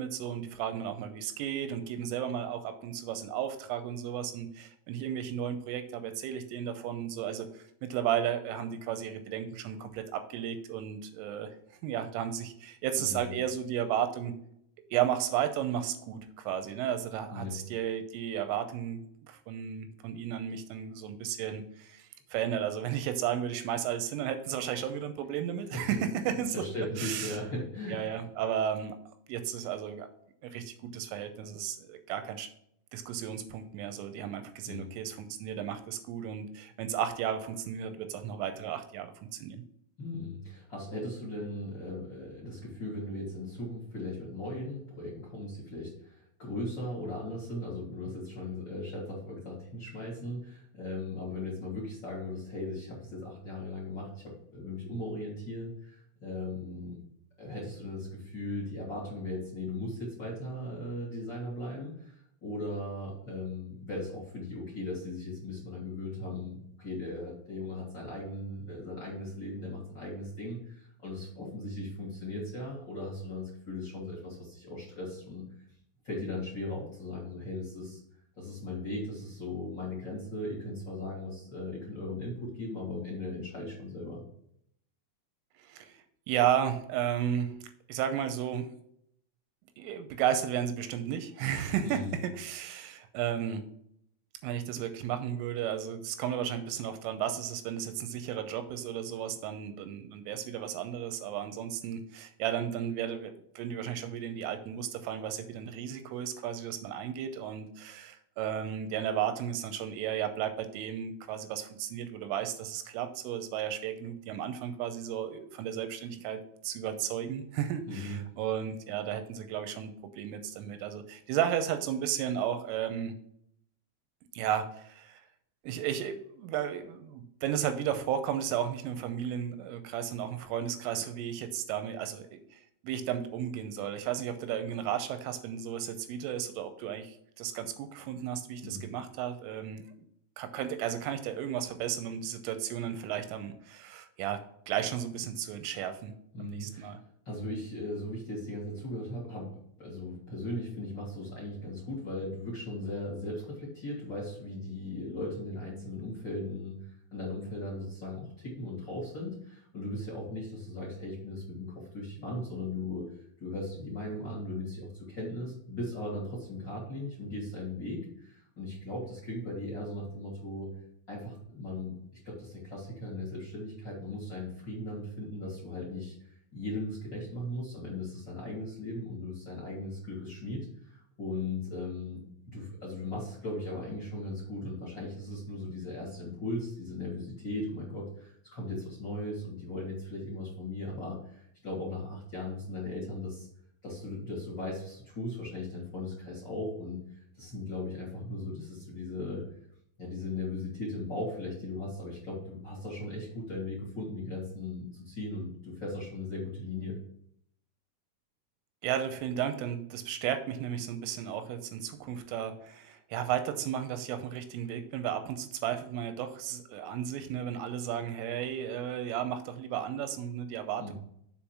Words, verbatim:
mit so und die fragen dann auch mal, wie es geht und geben selber mal auch ab und zu was in Auftrag und sowas. Und wenn ich irgendwelche neuen Projekte habe, erzähle ich denen davon und so. Also, mittlerweile, äh, haben die quasi ihre Bedenken schon komplett abgelegt und, äh, ja, da haben sich jetzt ist halt eher Mhm. so die Erwartung: „Ja, mach's weiter und mach's gut“, quasi, ne? Also, da hat sich Ja. die die Erwartung von von ihnen an mich dann so ein bisschen verändert. Also, wenn ich jetzt sagen würde, ich schmeiße alles hin, dann hätten sie wahrscheinlich schon wieder ein Problem damit. So. Verständlich, ja. Ja, ja, aber, ähm, jetzt ist also ja 'n richtig gutes Verhältnis. Es ist gar kein sch Diskussionspunkt mehr so. Die haben einfach gesehen: „Okay, es funktioniert, er macht es gut und wenn es acht Jahre funktioniert hat, wird es auch noch weitere acht Jahre funktionieren.“ Mhm. Hast hättest du denn, äh, äh, das Gefühl, wenn du jetzt in Zukunft vielleicht mit neuen Projekten kommst, die vielleicht größer oder anders sind, also, du hast jetzt schon, äh, scherzhaft mal gesagt, hinschmeißen, ähm, aber wenn du jetzt mal wirklich sagen würdest: „Hey, ich habe das jetzt acht Jahre lang gemacht, ich habe will mich umorientieren“, ähm, äh, hättest du denn das Gefühl, die Erwartung wäre jetzt: „Ne, du musst jetzt weiter, äh, Designer bleiben“, oder, ähm, wäre das auch für die okay, dass die sich jetzt 'n bisschen dran gewöhnt haben: „Okay, der der Junge hat seinen eigenen äh, sein eigenes Leben, der macht sein eigenes Ding und es offensichtlich funktioniert's ja“, oder hast du dann das Gefühl, das ist schon so etwas, was dich auch stresst und fällt dir dann schwerer auch zu sagen so: „Hey, das ist das ist mein Weg, das ist so meine Grenze. Ihr könnt zwar sagen, was äh, ihr könnt euren Input geben, aber am Ende entscheide ich schon selber.“ Ja, ähm, ich sage mal so, äh, begeistert wären sie bestimmt nicht. Mhm. Ähm, wenn ich das wirklich machen würde, also, es kommt ja wahrscheinlich ein bisschen auch dran, was ist es, wenn es jetzt ein sicherer Job ist oder sowas, dann dann dann wäre es wieder was anderes, aber ansonsten, ja, dann dann wäre würden die wahrscheinlich schon wieder in die alten Muster fallen, weil's ja wieder ein Risiko ist quasi, das man eingeht und, ähm, deren Erwartung ist dann schon eher: „Ja, bleib bei dem quasi, was funktioniert, wo du weißt, dass es klappt“, so. Es war ja schwer genug, die am Anfang quasi so, äh, von der Selbstständigkeit zu überzeugen. Mhm. Und ja, da hätten sie, glaube ich, schon 'n Problem jetzt damit. Also, die Sache ist halt so ein bisschen auch, ähm ja, ich ich weil wenn es halt wieder vorkommt, ist ja auch nicht nur im Familienkreis, sondern auch im Freundeskreis, so wie ich jetzt damit also, äh, wie ich damit umgehen soll. Ich weiß nicht, ob du da irgendwie 'n Ratschlag hast, wenn so was jetzt wieder ist oder ob du eigentlich das ganz gut gefunden hast, wie ich das Mhm. gemacht habe. Ähm, ka könnte also, kann ich da irgendwas verbessern, um die Situation dann vielleicht am ja, gleich schon so ein bisschen zu entschärfen beim Mhm. nächsten Mal? Also, ich äh, so wie ich dir jetzt die ganze Zeit zugehört habe habe also, persönlich finde ich, machst du es eigentlich ganz gut, weil du wirkst schon sehr selbstreflektiert. Du weißt, wie die Leute in den einzelnen Umfelden an deinen Umfeldern sozusagen auch ticken und drauf sind. Und du bist ja auch nicht, dass du sagst: „Hey, ich bin jetzt mit dem Kopf durch die Wand“, sondern du du hörst dir die Meinung an, du nimmst sie auch zur Kenntnis, bist aber dann trotzdem geradlinig und gehst deinen Weg. Und ich glaube, das klingt bei dir eher so nach dem Motto, einfach man ich glaube, das ist der Klassiker in der Selbstständigkeit. Man muss seinen Frieden damit finden, dass du halt nicht jedem das gerecht machen musst. Am Ende ist es dein eigenes Leben und du bist dein eigenes Glückes Schmied. Und, ähm, du f also, du machst es, glaube ich, aber eigentlich schon ganz gut und wahrscheinlich ist es nur so dieser erste Impuls, diese Nervosität: „Oh mein Gott, es kommt jetzt was Neues und die wollen jetzt vielleicht irgendwas von mir.“ Aber ich glaube, auch nach acht Jahren wissen deine Eltern, dass dass du dass du weißt, was du tust, wahrscheinlich dein Freundeskreis auch. Und das sind, glaube ich, einfach nur so das ist so diese ja, diese Nervosität im Bauch vielleicht, die du hast, aber ich glaube, du hast da schon echt gut deinen Weg gefunden, die Grenzen zu ziehen und du fährst da schon 'ne sehr gute Linie. Ja, dann vielen Dank. Dann das bestärkt mich nämlich so ein bisschen auch jetzt in Zukunft da, ja, weiterzumachen, dass ich auf dem richtigen Weg bin, weil ab und zu zweifelt man ja doch s äh, an sich, ne, wenn alle sagen: „Hey, äh, ja, mach doch lieber anders“ und, ne, die Erwartung Mhm.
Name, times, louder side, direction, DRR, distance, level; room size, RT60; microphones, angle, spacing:
voice 1, 0.0-11.5 11.8-14.3 14.9-26.7 27.0-27.4 27.9-29.0 29.3-30.1 30.4-32.5 32.9-39.6 85.6-86.0 86.3-87.6 87.9-88.7 89.8-93.7 94.4-123.2 124.3-125.2 125.6-139.9 140.4-144.4 144.7-146.1 146.4-147.0 208.8-220.9, right 10 dB, 85° right, 9 dB, 3.2 m, -34 dB
voice 2, 13.0-13.3 17.3-17.6 25.7-25.8 26.5-28.0 34.6-34.9 40.0-54.2 54.5-57.0 57.4-75.4 76.0-78.0 78.4-84.2 91.8-92.2 117.9-118.2 138.6-138.8 146.3-146.9 147.2-170.7 171.1-171.9 172.2-182.2 182.5-193.5 193.8-199.5 200.0-207.0 220.8-220.9, left 2 dB, 35° left, -4 dB, 2.0 m, -38 dB
7.1 x 4.7 x 6.0 m, 0.70 s
omnidirectional pair, 5.8 m